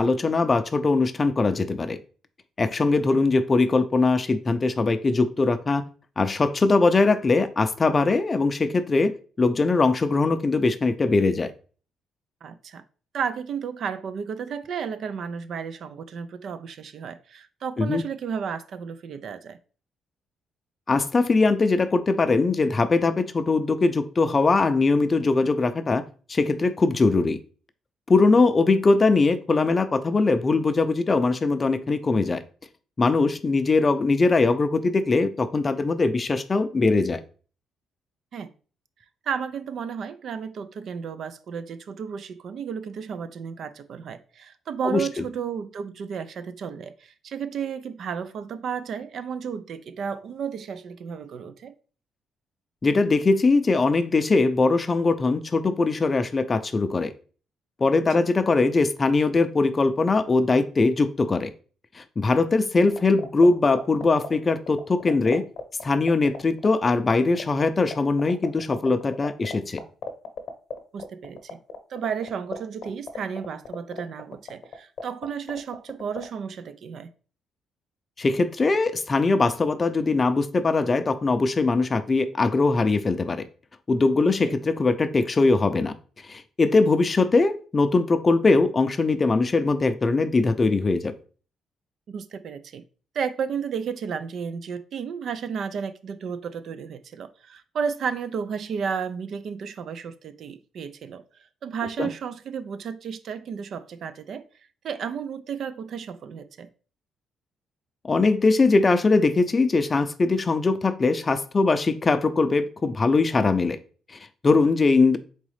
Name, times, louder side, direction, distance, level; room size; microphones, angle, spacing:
voice 1, 0.0-2.0 2.6-5.8 6.2-11.5 17.8-18.0 20.9-26.0 26.3-27.4 28.1-32.4 33.0-37.2 44.9-45.0 52.8-57.1 57.8-61.5 62.0-65.4 65.8-69.8 78.2-83.4 83.9-85.9 86.3-91.1 102.0-102.1 108.0-113.8 114.1-115.2, left 3 dB, 30° left, 0.4 m, -21 dB
voice 2, 12.4-12.8 13.1-19.6 38.3-38.5 39.2-51.7 58.0-58.2 70.9-71.6 71.9-77.1 84.2-84.5 92.1-92.9 93.1-101.2 101.6-104.5 104.8-106.7, right 6 dB, 65° right, 0.3 m, -33 dB
sound 1, 62.9-76.2, left 8 dB, 60° left, 0.7 m, -33 dB
4.0 x 3.6 x 3.2 m
cardioid pair, 90°, 0 cm